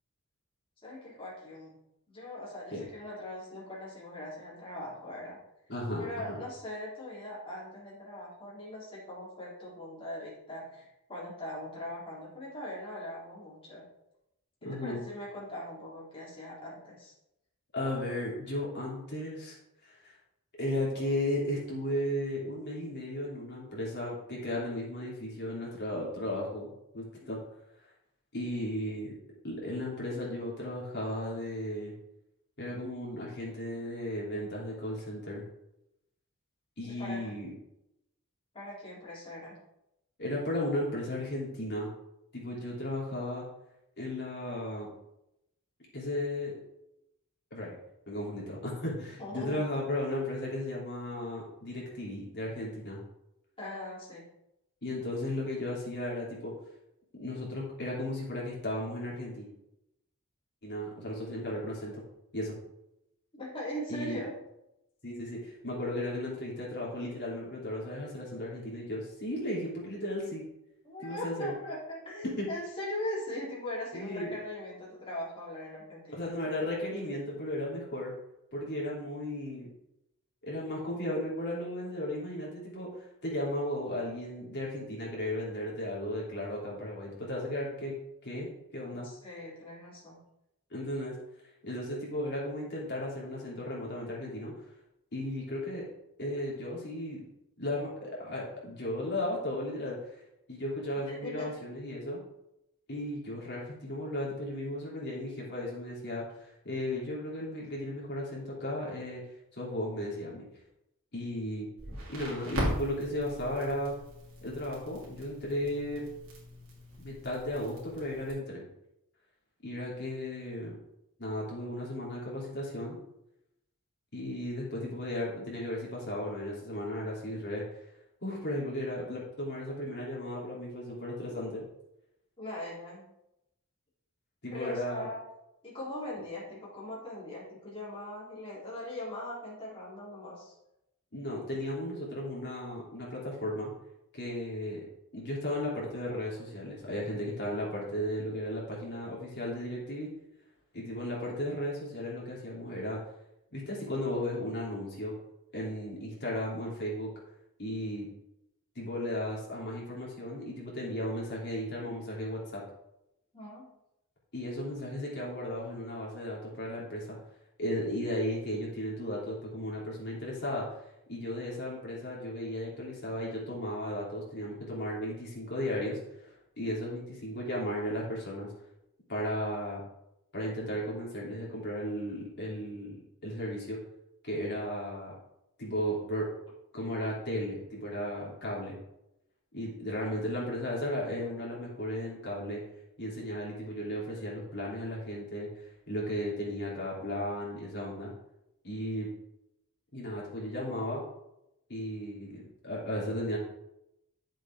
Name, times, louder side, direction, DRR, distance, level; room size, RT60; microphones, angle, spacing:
voice 1, 0.8-1.8 2.1-5.4 6.0-13.8 14.6-17.1 36.8-37.3 38.5-39.6 49.2-49.6 53.6-54.3 63.3-64.4 70.8-76.4 89.0-90.2 101.2-101.6 132.4-133.1 134.5-135.2 135.6-140.6 163.3-163.7, left 1 dB, 25° left, -7 dB, 3.5 m, -40 dB
voice 2, 5.7-6.4 14.6-15.0 17.7-19.6 19.8-20.2 20.6-27.4 28.3-29.1 29.4-31.9 32.6-35.4 36.8-37.5 40.2-41.9 42.3-43.4 44.0-44.9 45.9-46.5 47.5-47.7 48.1-53.0 54.8-56.5 57.1-59.5 60.6-61.9 62.3-62.5 63.9-64.2 65.0-70.5 71.0-71.5 72.4-72.5 73.9-74.4 76.1-78.1 78.5-79.7 80.4-87.9 88.2-89.1 90.7-91.1 91.6-94.5 95.1-95.8 96.2-97.2 97.6-100.2 100.5-102.2 102.9-109.2 109.5-110.4 111.1-111.7 112.1-113.9 114.4-116.0 117.0-118.6 119.6-120.7 121.2-123.0 124.1-127.8 128.2-131.6 134.4-135.1 141.1-143.7 144.1-144.9 145.1-150.1 150.7-153.0 153.5-155.1 155.5-157.1 157.6-158.1 158.7-162.6 164.3-167.2 167.6-170.6 171.1-178.5 179.1-179.8 180.3-183.8 184.2-185.1 185.6-186.3 186.7-188.7 189.5-192.6 193.0-198.1 198.6-199.1 199.9-201.0 201.7-203.4, left 1 dB, 50° left, -5 dB, 3.2 m, -35 dB
Crackle, 111.8-118.3, equal, 60° right, 3.0 m, -39 dB
8.7 x 7.5 x 3.7 m, 0.85 s
head